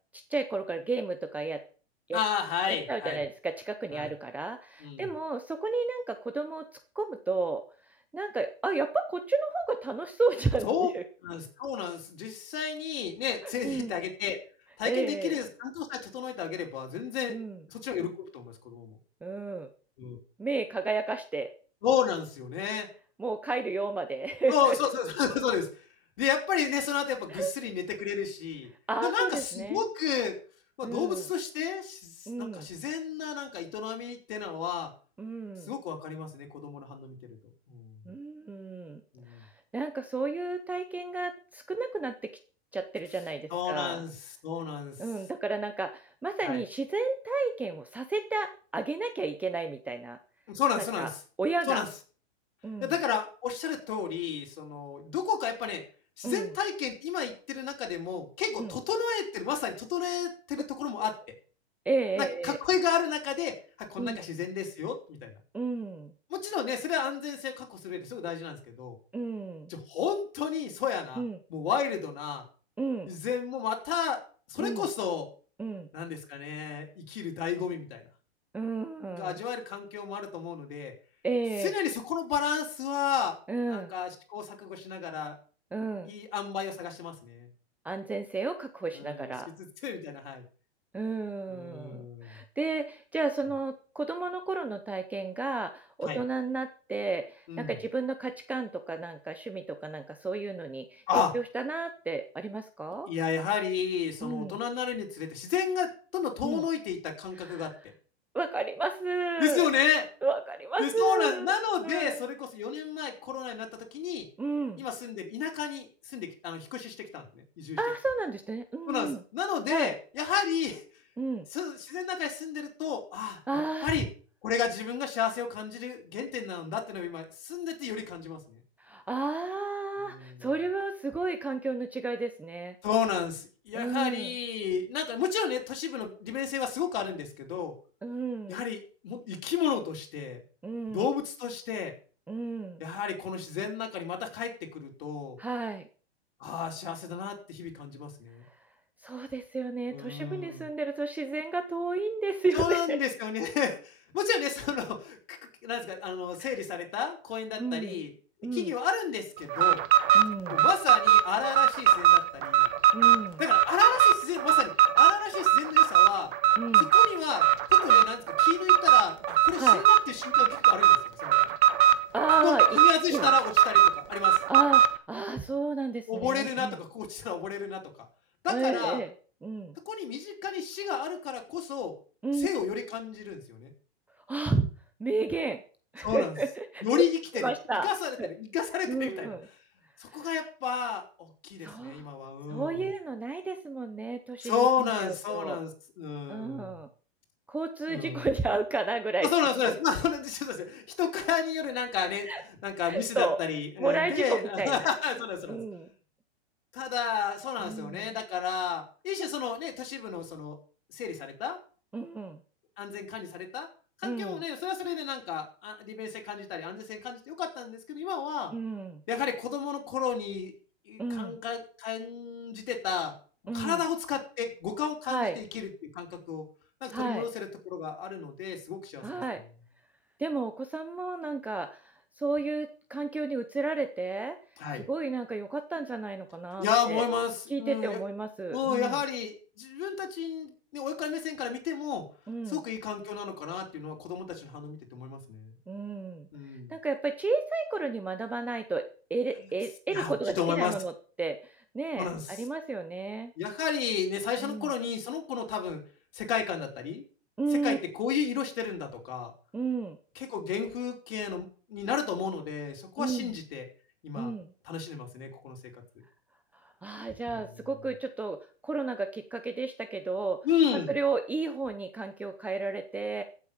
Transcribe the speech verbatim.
ちっちゃい頃からゲームとかややああ、はやっちゃうじいはい。ゃないですか、近くにあるはい。から。うん。でも、そこになんか子供を突っ込むと、なんか、あ、やっぱこっちの方が楽しそうじゃんってそういう。なんすそうなんす。実際にね、連れて行ってあうん。げて、ええ体験できるええ。環境さえ整えてあげれば、全然うん。そっちの方が喜ぶと思います、子供も。うん。うん。目輝かして。そうなんすよね。もう帰るよまで。そう、そうそうそう、そうです。で、やっぱりね、その後やっぱぐっすり寝てくれるし、なああ、そうなんかすごですね。く、ま、動物うん。として、しなんかうん。自然ななんか営みってのは、うん。すごく分かりますね、子供の反応見てると。ううーん。ん。うん。なんかそういう体験が少なくなってきちゃってるじゃないですそうなんか。すそうなんうん、す。だからなんか、まさはい。に自然体験をさせてあげなきゃいけないみたいな、うん、そうなんすなんかそうなんす。親がそうなんす。や、だうん。からおっしゃる通り、その、どこかやっぱね、自然うん。体験今言ってる中でも、結構うん。整えてるまさに整えてるところもあって。えええなんえええ。囲いがある中で、はい、こん中うん。自然ですよみたいな。うん。もちろんね、それは安全性を確保する上ですごく大事なんすけど、うん。じゃ、ほんとにそやな、うん。もうワイルドなうん。自然もまた、それこうん。そ、うん。なんですかね、生きる醍醐味みたいなうーが味ん。わえる環境もあると思うので、ええ。常にそこのバランスは、うん。なんか試行錯誤しながら、うん。いい塩梅を探してますね。安全性を確保しながうん、しら。つつみたいな、はい。ううーん。ーん。で、じゃあそうん。の子供の頃の体験が大はい。人になって、なんか自うん。分の価値観とかなんか趣味とかなんかそういうのに影響あ。したなってありますか？いや、やはり、その大うん。人になるにつれて、自然がどんどんうん。遠のいていった感覚があって。分かります。ですよね。分かりまで、す。そうなんなので、はい。それこそよねんまえコロナになった時に、うん。今住んでる田舎に住んできあの、引っ越ししてきたんすね、移住ああ、してきて。そうなんですね。うそうなんす。んうん。なのはい。で、やはり、うん。す自然中に住んでると、ああ、やっぱああ。りこれが自分が幸せを感じる原点なんだってのを今住んでてより感じますね。うああ、それーん。はすごい環境の違いですね。そうなんす。うやはん。り、なんかもちろんね、都市部の利便性はすごくあるんですけど、うん。やはり、も生き物として、うん。動物として、うん。やはりこの自然中にまた帰ってくると、はい。ああ、幸せだなって日々感じますね。そうですよね。う都市部に住んーん。でると自然が遠いんですよそうなんでね。すよね。もちろんね、その、くくなんすか、あの、整理された公園だったうん。り、木々うん。はあるんですけど、うん。もうまさに荒々しい自然だったり、うん。だから荒々しい自然まさに荒々しい自然の良さは、そうん。こにはちょっとね、なんつか、気抜いたら、あ、これ死はい。んだっていう瞬間が結構あるんですよ、そのふとああ、い踏み外したら今。落ちたりとかあります。ああ、ああ、そうなんです溺れね。るなとか、うん。こう落ちたら溺れるなとか。だえええから、え、うん。そこに身近に死があるからこそ、うん。生をより感じるんすよね。あ、名言。そうなんす。より生きてましる、生かた。されてる、生かされてるみたいな。うん。そこがやっぱおっきいでそう、すね、今は。うそういん。うのないですもんね、都市にそう住んじゃなんすそうなうんと。す。ううん。ん。交通事故うん。に遭うかなぐらあ、いそうなんすそうなんす。ま、それでちょっとす人からによるなんかね、なんかミスだったそり、う、もうん、らい事故で、みたいな。そうなんすそうなんす。うん。ただ、そうなんすよね。うん。だから、一種そのね、都市部のその整理されたうんうん。安全管理されたうん。環境もね、それはそれでなんか、あ、利便性感じたり、安全性感じて良かったんですけど、今うは、ん。やはり子供の頃に、いかんうん。か感じてた、うん。体を使って五感を感じて生はい。きるっていう感覚を、なんか取りはい。戻せるところがあるので、すごく幸せですね。はい。でもお子さんもなんか、そういう環境に移られて、はい。すごいなんか良かったんじゃないのかないや、思いってます。聞いててうん、や思います。うん、やはうん。り自分たちね、親から目線から見ても、うん。すごくいい環境なのかなっていうのは子供たちの反応見てて思いますね。うん。うん。なんかやっぱり小さい頃に学ばないと、得れえ得いや、おっきいることがでと思います。きないものって、そうなんね、ありす。ますよね。やはりね、最初のうん。頃にその子の多分世界観だったり、う世界ってん。こういう色してるんだとか、うん。結構原風景のになると思うので、そこは信うん。じて、今うん。楽しんでますね、ここの生活。ああ、じうーゃあ、すごくん。ちょっとコロナがきっかけでしたけど、ま、それうん。をいい方に環境を変えられて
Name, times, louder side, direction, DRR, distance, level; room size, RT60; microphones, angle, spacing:
voice 1, 0.3-1.6 2.1-2.2 2.7-7.6 8.1-11.0 13.4-13.9 14.8-15.3 17.3-17.6 19.2-19.7 20.4-21.5 23.2-24.8 27.3-27.5 28.9-29.8 30.8-31.2 32.3-32.7 35.2-35.7 38.1-39.0 39.4-42.3 42.7-44.0 45.0-50.2 50.8-51.1 51.4-51.8 52.6-52.9 56.2-56.5 58.6-58.7 61.9-62.6 64.0-64.2 65.5-66.1 69.1-69.7 71.2-71.4 72.8-73.1 74.6-74.9 75.6-75.9 78.5-79.4 81.2-81.7 83.5-83.9 85.7-86.1 87.8-89.5 90.9-103.1 104.2-104.6 106.4-106.6 107.4-107.7 108.3-109.7 110.2-111.5 111.8-112.2 114.4-114.8 117.8-119.2 119.7-119.9 121.2-121.5 123.5-124.0 128.8-132.7 133.7-134.3 138.0-138.6 140.6-141.0 142.3-142.8 145.4-145.9 149.0-153.0 156.4-156.5 157.6-158.0 158.4-158.7 160.1-160.6 162.9-163.4 166.6-166.9 169.5-169.8 172.1-172.8 173.1-173.3 174.5-176.8 178.5-179.1 179.4-179.8 182.2-182.5 184.3-184.7 185.0-185.6 185.9-187.0 187.3-187.9 188.2-188.3 188.9-189.5 190.1-190.3 191.6-192.1 192.5-195.6 196.3-196.9 197.5-199.3 199.6-199.7 202.3-202.4 202.8-203.4 203.8-204.9 205.5-205.9 207.6-208.1 211.9-212.4 214.0-214.4 218.5-219.0 221.0-221.4 223.5-223.8 225.1-225.4 226.9-227.2 229.0-229.4 230.2-234.4 234.7-237.0 237.5-239.0 242.3-242.6 245.7-246.3 246.7-250.9 251.2-253.3 254.4-254.7 257.4-257.8 259.5-260.0 263.0-263.3 264.1-264.5 266.6-270.4 270.9-273.2, right 3 dB, 5° right, 8 dB, 0.6 m, -32 dB
voice 2, 2.1-3.2 3.9-4.1 4.8-5.1 10.6-10.9 11.2-14.4 14.8-17.4 17.7-19.0 20.0-20.2 21.8-22.9 24.5-25.7 26.2-28.7 29.0-30.4 30.8-34.9 35.7-37.1 37.7-37.9 39.1-39.4 43.5-44.1 44.4-45.0 46.4-46.6 50.5-51.1 51.7-51.9 52.8-55.8 56.2-61.1 62.2-65.3 66.3-69.0 69.7-71.2 71.5-72.4 73.1-74.2 74.5-75.3 75.9-78.0 79.1-80.9 81.6-83.4 83.7-85.4 86.1-87.5 88.9-89.3 89.6-90.4 91.5-92.3 96.0-96.2 97.5-97.7 101.1-101.3 103.1-107.7 109.4-110.0 110.8-114.3 114.8-117.8 118.9-120.8 121.5-124.1 124.4-128.6 130.0-130.5 132.8-137.7 138.5-140.4 140.9-141.9 142.8-145.4 146.4-148.4 149.9-150.6 152.5-155.4 155.6-158.1 158.5-159.8 160.5-162.7 163.4-166.3 166.8-171.4 172.4-174.4 176.1-177.8 178.4-179.0 179.9-181.9 182.3-183.7 186.0-186.3 186.8-187.2 187.8-189.3 190.0-192.8 194.4-195.7 196.0-196.8 197.9-198.3 199.2-202.3 202.6-205.6 206.7-210.6 210.9-211.6 212.8-213.7 214.0-218.5 219.1-220.5 220.9-223.1 223.5-226.4 226.8-229.2 234.6-234.8 236.6-238.0 238.5-242.0 242.5-245.5 246.3-246.8 249.9-250.7 252.0-252.3 253.4-255.8 256.1-257.0 257.5-259.3 260.2-263.7 264.0-264.3 264.7-265.6 267.3-267.7 270.4-270.9, left 8 dB, 55° left, 2 dB, 5.2 m, -32 dB
Alarm, 159.5-175.0, right 13 dB, 50° right, 1.3 m, -20 dB
15.5 x 8.3 x 7.3 m, 0.40 s
hypercardioid pair, 150°, 33 cm